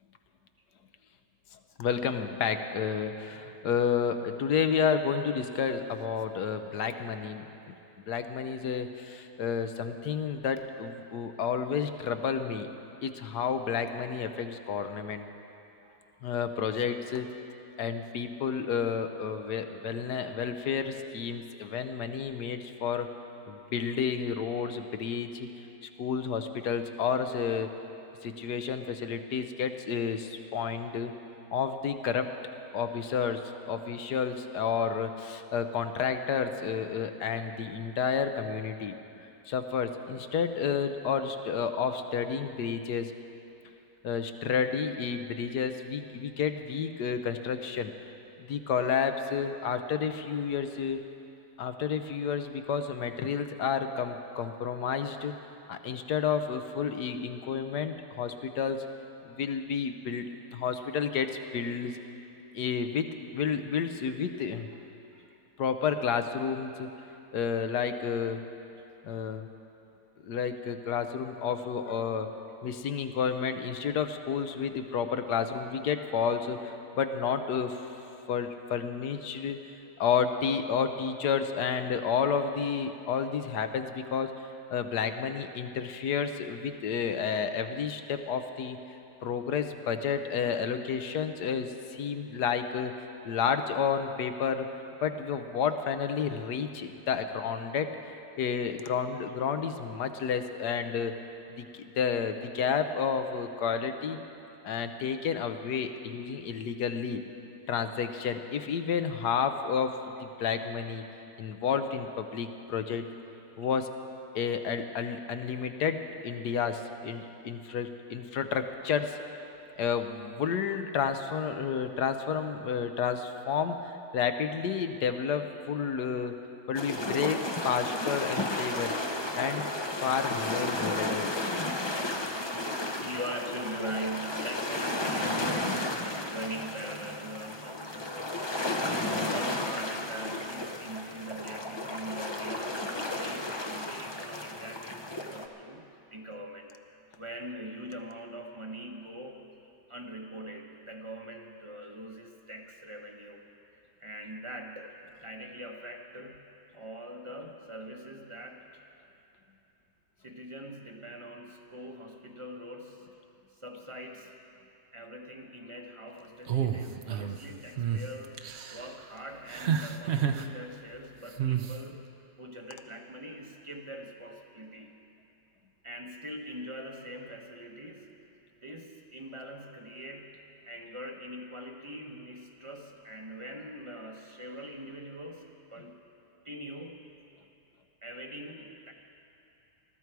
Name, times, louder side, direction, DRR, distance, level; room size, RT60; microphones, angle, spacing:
voice 1, 1.5-7.4 8.0-12.7 13.0-15.3 16.2-17.3 17.8-23.1 23.5-25.5 25.8-27.7 28.2-31.1 31.5-32.3 32.7-39.0 39.5-43.1 44.0-47.9 48.4-51.0 51.6-55.3 55.7-58.9 59.2-60.3 60.5-62.0 62.5-63.1 63.3-64.7 65.6-66.9 67.3-68.4 69.0-69.5 70.2-72.3 72.6-77.9 78.3-79.6 80.0-84.4 84.7-88.8 89.2-92.9 93.2-94.7 95.0-101.1 101.6-104.2 104.6-107.2 107.7-111.0 111.4-113.0 113.6-113.9 114.3-119.2 119.8-126.3 126.7-128.9 129.3-129.7 130.0-131.3, left 7 dB, 75° left, 8 dB, 1.4 m, -31 dB
voice 2, 15.8-16.3 64.5-64.8 65.1-65.4 68.8-68.9 101.7-101.8 106.4-106.7 126.2-126.3 131.7-131.8 132.6-132.7 133.0-146.7 147.2-149.4 149.9-153.5 154.0-158.7 160.2-163.1 163.6-164.4 164.9-174.9 175.8-178.1 178.6-186.0 186.4-187.1 188.0-188.9, right 1 dB, 25° right, 2 dB, 0.7 m, -42 dB
sound 1, 126.7-145.5, left 2 dB, 40° left, 0.3 m, -33 dB
sound 2, 166.5-167.4 167.8-168.0 168.4-168.9 169.5-170.4 171.4-171.7, right 9 dB, 60° right, 0.7 m, -29 dB
20.5 x 13.5 x 4.7 m, 2.8 s
omnidirectional pair, 1.8 m